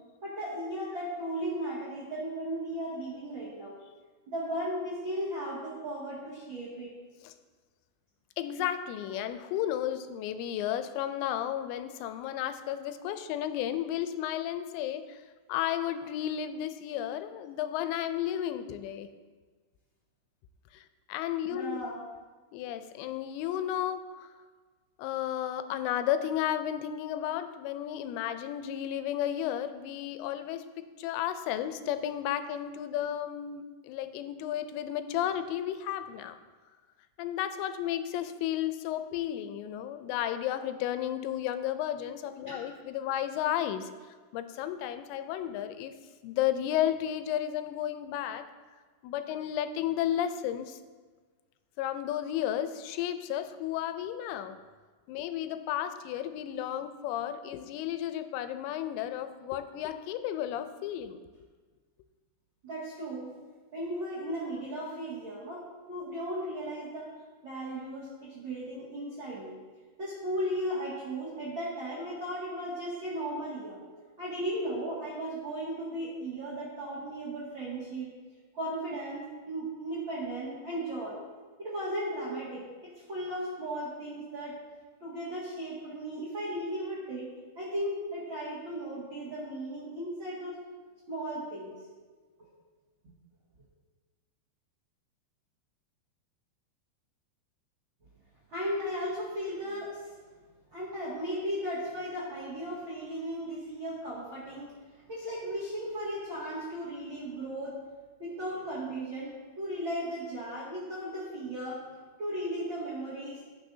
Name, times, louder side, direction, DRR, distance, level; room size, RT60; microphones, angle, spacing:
voice 1, 0.2-3.7 4.3-6.9 21.5-22.0 42.5-42.6 62.6-63.3 63.7-67.1 67.4-69.5 70.0-73.8 74.2-78.1 78.5-81.2 81.6-84.6 85.0-87.3 87.6-90.5 91.1-91.7 92.4-92.5 98.5-100.1 100.7-104.7 105.1-107.8 108.2-111.8 112.2-113.4, right 1 dB, 40° right, -9 dB, 2.0 m, -36 dB
voice 2, 8.4-15.2 15.5-19.1 20.7-21.8 22.5-24.3 25.0-36.4 37.2-43.9 44.3-45.9 46.2-48.5 49.0-50.8 51.8-54.6 55.1-61.2, left 11 dB, 85° left, 10 dB, 2.8 m, -33 dB
16.5 x 6.0 x 2.7 m, 1.4 s
omnidirectional pair, 5.0 m